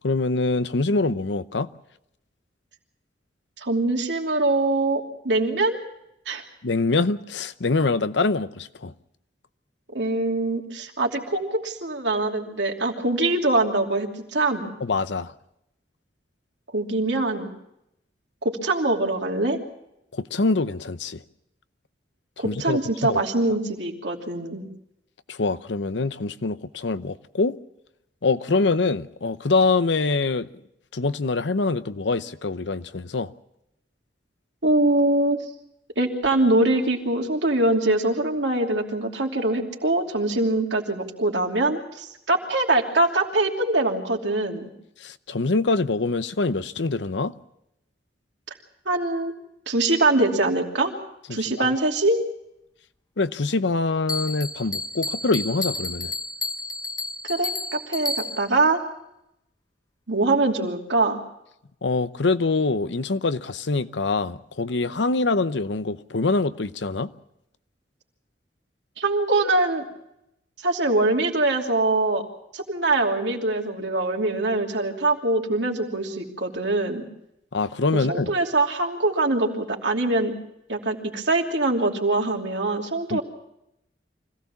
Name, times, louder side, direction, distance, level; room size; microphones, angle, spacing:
voice 1, 0.0-1.7 6.6-8.9 14.8-15.3 20.1-21.2 22.4-23.2 25.3-27.6 28.2-30.5 30.9-33.3 45.0-47.3 51.3-51.7 53.2-56.1 61.8-67.1 77.5-78.3 83.1-83.2, left 3 dB, 75° left, 0.8 m, -24 dB
voice 2, 3.6-5.8 6.3-6.4 9.9-14.7 16.7-17.5 18.4-19.6 22.4-24.6 34.6-35.4 36.0-44.7 48.9-49.3 49.7-50.9 51.3-52.2 57.3-58.8 60.1-61.2 69.0-69.8 70.6-72.2 72.5-77.0 78.1-80.3 80.7-83.2, right 2 dB, 75° right, 2.9 m, -23 dB
Bell, 54.1-58.6, left 2 dB, 20° left, 1.0 m, -31 dB
25.0 x 16.5 x 7.2 m
head